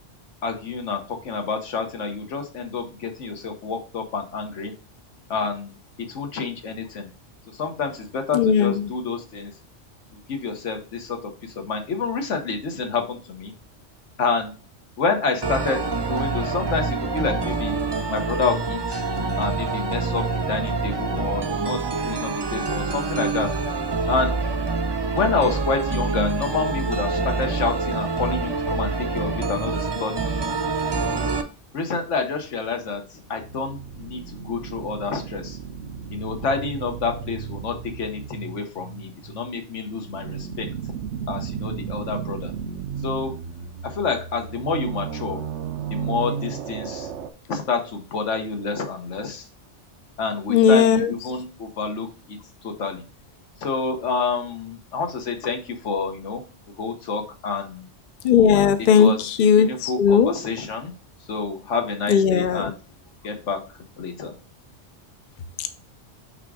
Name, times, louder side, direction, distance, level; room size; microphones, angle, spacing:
voice 1, 0.4-4.7 5.3-5.7 6.1-7.1 7.5-9.5 10.1-13.5 14.2-14.5 15.0-15.8 16.1-17.8 18.1-19.0 19.4-23.5 24.1-24.3 25.1-30.1 31.7-35.6 36.1-40.7 41.3-42.5 43.0-43.3 43.8-45.4 45.9-47.1 47.5-49.5 50.2-53.0 53.6-56.4 56.8-57.9 59.0-60.9 61.3-62.8 63.2-63.6 64.0-64.4, left 4 dB, 80° left, 1.3 m, -28 dB
voice 2, 8.3-8.8 50.5-51.1 58.2-60.3 62.1-62.7 65.6-65.7, left 7 dB, 55° left, 0.6 m, -17 dB
sound 1, 15.4-31.4, right 4 dB, 30° right, 0.5 m, -26 dB
Wet Ring Sweeps, 33.3-47.3, right 7 dB, 70° right, 0.9 m, -34 dB
5.7 x 3.5 x 4.8 m
omnidirectional pair, 1.2 m